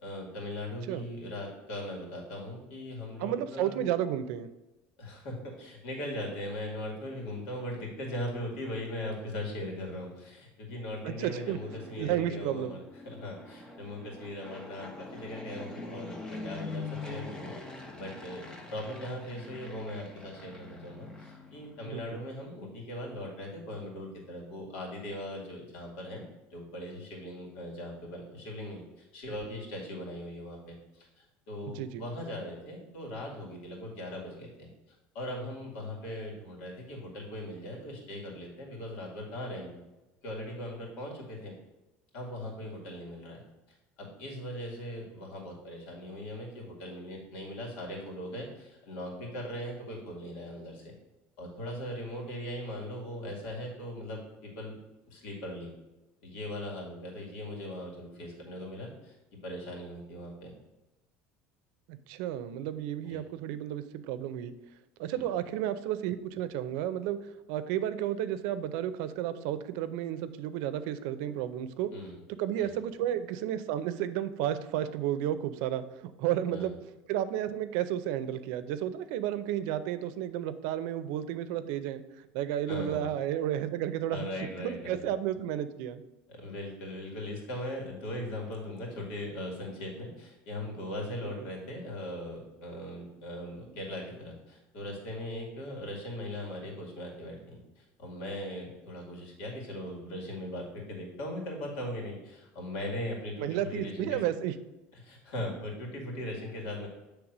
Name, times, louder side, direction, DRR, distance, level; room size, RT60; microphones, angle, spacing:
voice 1, 0.0-3.8 5.0-12.8 13.0-26.2 26.5-39.8 40.2-41.5 42.1-43.4 44.0-50.9 51.4-54.2 54.6-54.8 55.1-55.7 56.2-59.1 59.4-60.5 63.0-63.2 65.1-65.3 71.9-72.2 72.6-72.7 76.5-76.7 82.7-83.1 84.1-85.1 86.3-104.1 105.0-106.9, left 1 dB, 80° left, -1 dB, 2.2 m, -39 dB
voice 2, 3.2-4.5 11.0-12.8 21.8-22.2 31.7-32.0 61.9-64.5 65.0-71.9 72.4-76.8 77.1-84.2 84.6-86.0 103.4-104.5, right 11 dB, 75° right, 12 dB, 0.5 m, -32 dB
Fixed-wing aircraft airplane, 11.0-22.0, left 3 dB, 15° left, 0.8 m, -44 dB
8.0 x 3.4 x 6.0 m, 1.0 s
cardioid pair, 155°, 5 cm